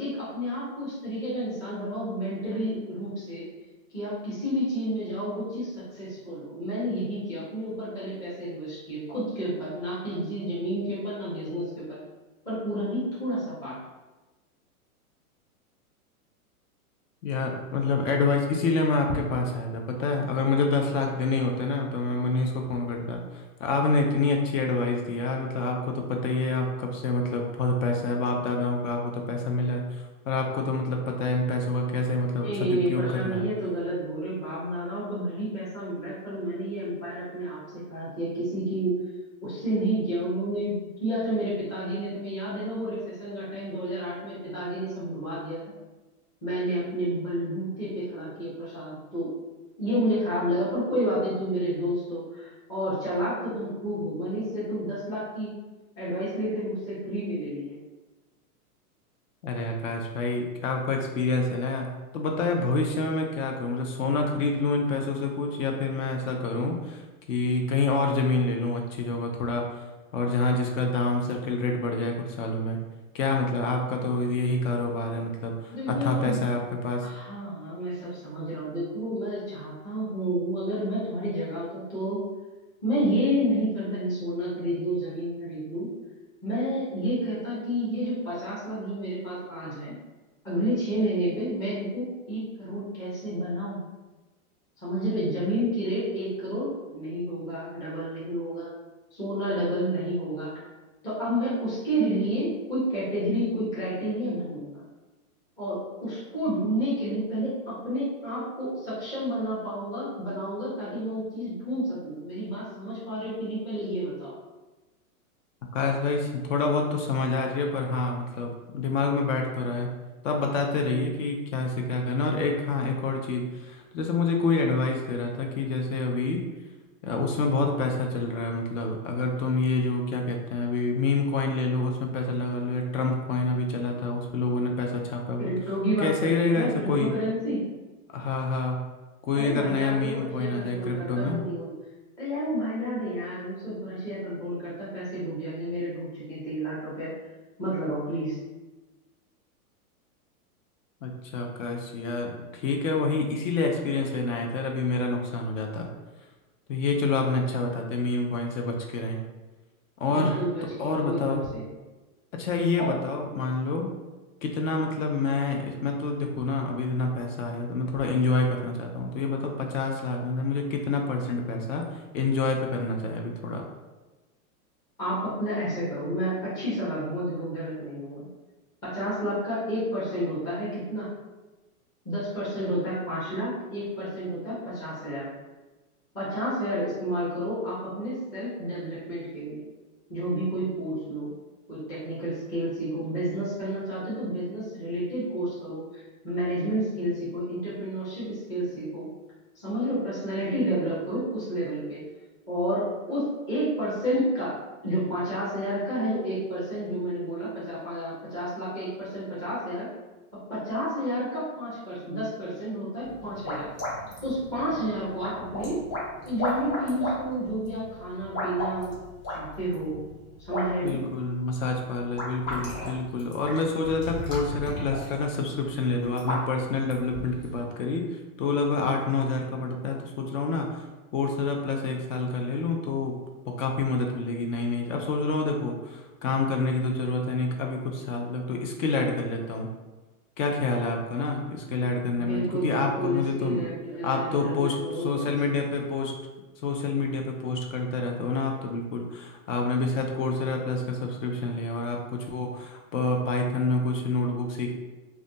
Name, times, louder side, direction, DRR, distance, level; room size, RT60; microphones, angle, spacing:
voice 1, 0.0-3.5 3.9-12.0 12.5-13.7 32.4-39.0 39.4-45.6 46.4-49.3 49.8-55.5 56.0-57.8 75.7-76.4 77.0-82.2 82.8-85.9 86.4-89.9 90.4-93.8 94.8-98.7 99.1-100.5 101.0-104.8 105.6-114.3 135.4-137.6 139.3-141.7 142.2-147.1 147.6-148.4 160.1-161.6 162.8-162.9 175.0-178.3 178.8-181.1 182.0-185.3 186.1-189.6 190.1-191.3 191.7-199.1 199.6-202.0 202.5-204.5 204.8-209.9 210.5-213.7 214.2-215.8 216.2-218.9 219.3-220.0 220.4-221.0 242.2-245.5, equal, 10° left, -10 dB, 0.4 m, -30 dB
voice 2, 17.2-33.5 59.4-61.9 62.1-67.0 67.3-69.8 70.1-72.8 73.1-77.1 115.7-119.9 120.2-126.4 127.0-135.5 136.0-137.1 138.1-138.8 139.2-141.4 151.0-155.9 156.7-159.2 160.0-160.4 160.8-161.4 162.3-163.9 164.4-171.9 172.1-173.6 220.8-230.9 231.1-233.2 233.4-239.7 240.4-243.6 244.0-244.8 245.0-246.1 246.6-254.7, left 3 dB, 60° left, 2 dB, 0.5 m, -27 dB
sound 1, 213.0-227.6, left 1 dB, 35° left, 1.0 m, -36 dB
2.5 x 2.2 x 2.6 m, 1.2 s
hypercardioid pair, 140°, 45 cm